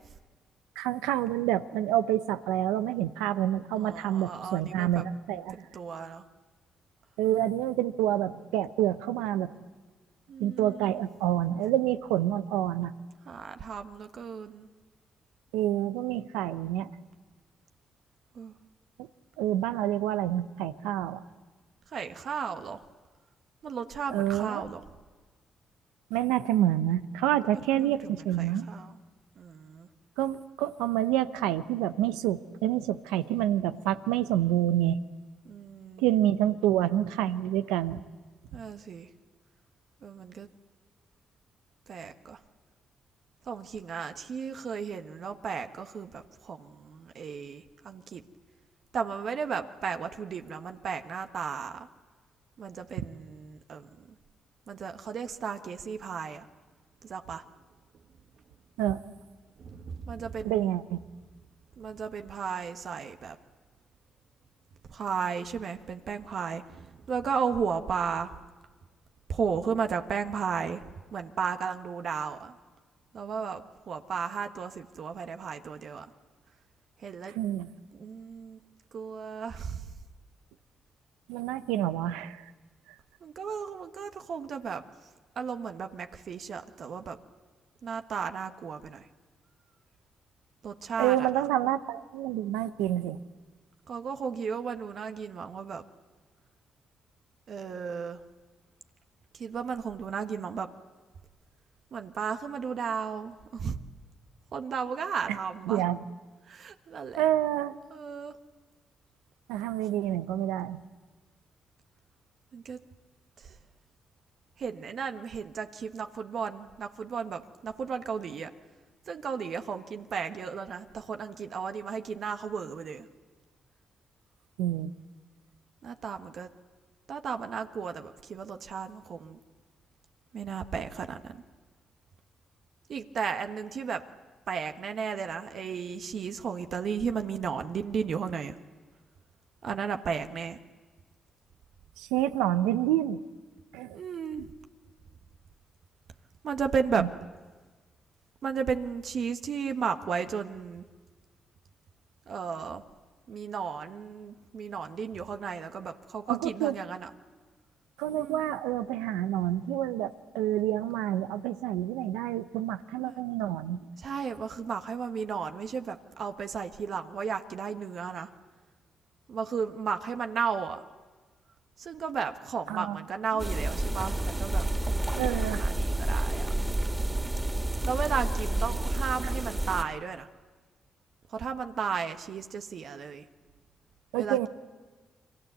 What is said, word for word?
ค้างคาวมันแบบมันเอาไปสับอะไรแล้วเราไม่เห็นภาพเลยมันเอามาอ๋อทำแบบอ๋ออัสวยงามเลยนนี้มันแบบนะแต่เป็นตัวเนาะเอออันนี้มันเป็นตัวแบบแกะเปลือกเข้ามาแบบอืเป็นตัวไก่มอ่อนๆแล้วจะมีขนอ่อนๆอ่ะหาทำแล้วเกินเออแล้วก็มีไข่เนี้ยเออเออบ้านเราเรียกว่าอะไรนะไข่ข้าวอ่ะไข่ข้าวเหรอมันรสชาติเอเหมือนข้าวเหรออไม่น่าจะเหมือนนะเขาอาจจะก็แค่เรียกทำไมมันถึงเป็นเฉยๆมั้งไข่ข้าวอืมก็ก็เอามาเรียกไข่ที่แบบไม่สุกเอ้ยไม่สุกไข่ที่มันแบบฟักไม่สมบูรณ์ไงอืที่มันมีมทั้งตัวทั้งไข่ด้วยกันอะน่าสิเออมันก็แปลกอะสองขิงอะที่เคยเห็นแล้วแปลกก็คือแบบของเออังกฤษแต่มันไม่ได้แบบแปลกวัตถุดิบนะมันแปลกหน้าตามันจะเป็นเออมันจะเขาเรียก Stargazy Pie อะรู้จักปะเออมันจะเป็นเป็นยังไงมันจะเป็นพายใส่แบบพายใช่ไหมเป็นแป้งพายแล้วก็เอาหัวปลาโผล่ขึ้นมาจากแป้งพายเหมือนปลากำลังดูดาวอะแล้วว่าแบบหัวปลาห้าตัวสิบตัวภายในพายตัวเดียวอะเห็นแล้วอืมอืมกลัวมันน่ากินเหรอวะมันก็มันก็คงจะแบบอารมณ์เหมือนแบบแม็กฟิชอะแต่ว่าแบบหน้าตาน่ากลัวไปหน่อยรสเอชาติอะอมันต้องทำหน้าตาให้มันดูน่ากินสิเขาก็คงคิดว่ามันดูน่ากินหวังว่าแบบเออคิดว่ามันคงดูน่ากินหวังแบบเหมือนปลาขึ้นมาดูดาวคนทำก็หาทำปะเดี๋ยวนั่นแหเอละอเออถ้าทำดีๆหน่อยก็ไม่ได้มันก็เห็นไอ้นั่นเห็นจากคลิปนักฟุตบอลนักฟุตบอลแบบนักฟุตบอลเกาหลีอ่ะซึ่งเกาหลีอะของกินแปลกเยอะแล้วนะแต่คนอังกฤษเอาอันนี้มาให้กินหน้าเขาเวอร์ไปเลยอืมหน้าตามันก็หน้าตามันน่ากลัวแต่แบบคิดว่ารสชาติมันคงไม่น่าแปลกขนาดนั้นอีกแต่อันนึงที่แบบแปลกแน่ๆเลยนะไอชีสของอิตาลีที่มันมีหนอนดิ้นๆอยู่ข้างในอะอันนั้นอะแปลกแน่ชีสหนอนดิ้นดิ้นอืมมันจะเป็นแบบมันจะเป็นชีสที่หมักไว้จนเอ่อมีหนอนมีหนอนดิ้นอยู่ข้างในแล้วก็แบบเขาก็กินทั้เขาก็คืองอย่างนั้นอ่ะก็นึกว่าเออไปหาหนอนที่มันแบบเออเลี้ยงมาเอาไปใส่ที่ไหนได้คือหมักให้มันมีหนอนใช่มันคือหมักให้มันมีหนอนไม่ใช่แบบเอาไปใส่ทีหลังเพราะอยากกินได้เนื้อนะมันคือหมักให้มันเน่าอ่ะซึ่งก็แบบของหมักมันก็เน่าอยู่แล้วใช่ปะแต่ก็แบบเออหาดีก็ได้อะแล้วเวลากินต้องห้ามให้มันตายด้วยนะเพราะถ้ามันตายชีสจะเสียเลยเวลาก็กิน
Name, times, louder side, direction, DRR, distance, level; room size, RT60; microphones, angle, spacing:
voice 1, 0.8-5.6 7.2-9.5 10.4-12.9 15.5-16.9 19.0-19.1 19.4-21.2 24.1-24.6 26.1-28.7 30.2-35.0 36.0-38.0 58.8-59.0 60.4-61.0 77.3-77.7 81.3-82.4 91.0-93.2 105.7-106.0 107.2-107.7 109.5-110.8 124.6-124.9 142.0-143.2 143.7-144.0 147.0-147.1 156.3-156.7 158.0-163.8 172.7-173.0 175.2-175.6 184.1-184.5, right 12 dB, 90° right, 12 dB, 0.8 m, -28 dB
voice 2, 3.7-5.0 5.5-6.2 10.3-11.0 13.3-14.7 18.3-18.5 21.9-22.8 23.6-24.8 27.5-29.0 29.4-29.9 35.4-36.0 38.5-39.1 40.0-40.5 41.9-42.4 43.5-48.2 48.9-51.9 52.6-54.1 54.7-56.5 57.0-57.4 59.6-60.8 61.8-63.4 64.9-68.3 69.3-70.8 71.1-72.5 73.1-76.0 77.0-77.3 77.9-78.6 78.9-79.9 83.2-84.8 85.3-87.2 87.8-89.1 90.6-91.4 93.9-95.8 97.5-98.2 99.3-100.7 101.9-103.8 104.5-105.8 106.5-107.2 107.9-108.4 112.5-112.8 113.4-113.6 114.6-118.5 119.1-123.1 125.8-126.5 127.1-129.4 130.3-131.4 132.9-134.0 134.5-138.6 139.6-140.6 143.9-144.5 146.4-147.0 148.4-150.8 152.3-152.8 153.3-157.1 158.1-158.4 163.0-163.1 164.0-168.3 169.3-170.8 171.8-175.3 175.6-176.5 177.8-180.3 181.3-183.3 184.1-184.5, right 6 dB, 65° right, 7 dB, 1.3 m, -34 dB
sound 1, 173.4-179.8, right 1 dB, 20° right, 2.5 m, -29 dB
29.5 x 23.0 x 8.1 m, 1.4 s
supercardioid pair, 50°, 0 cm